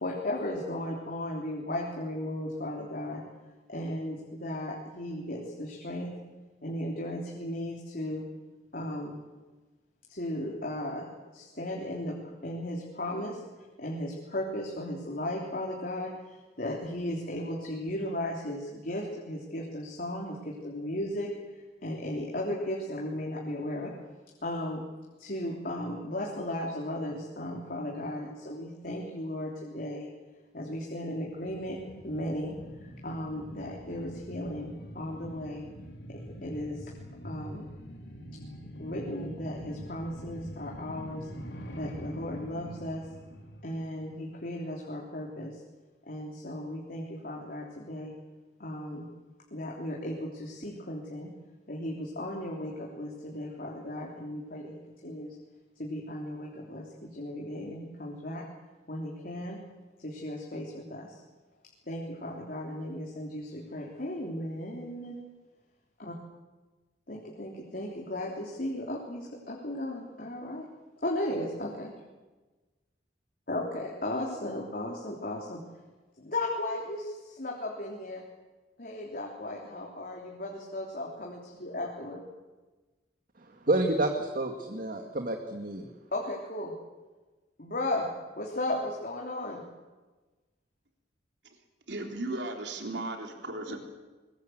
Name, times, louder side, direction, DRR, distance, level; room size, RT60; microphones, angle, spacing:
voice 1, 0.0-3.2 3.7-6.1 6.6-8.2 8.7-9.2 10.1-13.4 13.8-21.3 21.8-23.9 24.4-24.8 25.2-30.1 30.5-31.8 32.0-32.5 33.0-35.7 36.1-36.9 37.2-37.7 38.8-41.3 41.7-43.1 43.6-45.6 46.1-48.1 48.6-49.1 49.5-51.3 51.7-54.8 55.0-55.3 55.8-58.4 58.9-59.6 60.0-61.2 61.9-65.2 66.0-66.1 67.1-70.7 71.0-71.9 73.5-75.6 76.2-78.2 78.8-82.2 86.1-86.7 87.6-88.1 88.4-89.6, left 1 dB, 55° left, -1 dB, 3.4 m, -35 dB
Alien Ship Takeoff, 31.3-44.5 44.9-45.0, equal, 75° left, 3.3 m, -44 dB
voice 2, 83.7-85.8, right 2 dB, 55° right, 4 dB, 2.0 m, -29 dB
voice 3, 91.9-93.8, right 2 dB, 85° right, 3 dB, 3.6 m, -35 dB
23.0 x 21.0 x 8.0 m, 1.2 s
head